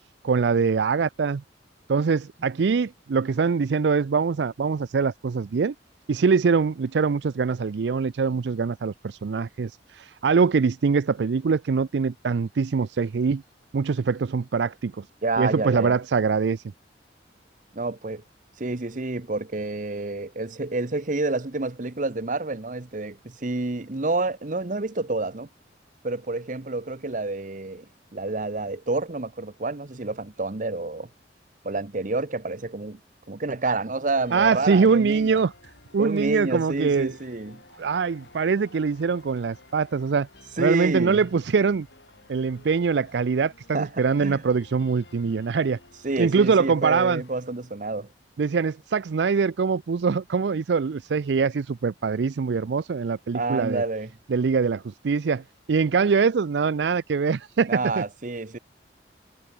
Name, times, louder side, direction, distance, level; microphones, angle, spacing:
voice 1, 0.2-1.4 1.9-5.7 6.1-13.4 13.7-15.0 15.4-16.6 34.3-35.5 35.9-37.1 37.8-40.3 40.6-41.9 42.3-45.8 46.2-47.2 48.4-53.8 54.3-58.0, right 5 dB, 70° right, 0.4 m, -23 dB
voice 2, 15.2-15.9 17.7-18.2 18.6-25.5 26.0-31.1 31.6-33.0 33.3-35.4 36.0-37.6 40.6-41.3 43.7-44.4 46.0-48.1 53.3-54.1 57.7-58.6, right 3 dB, 45° right, 1.0 m, -29 dB
sound 1, 34.2-47.4, left 2 dB, 70° left, 5.7 m, -53 dB
head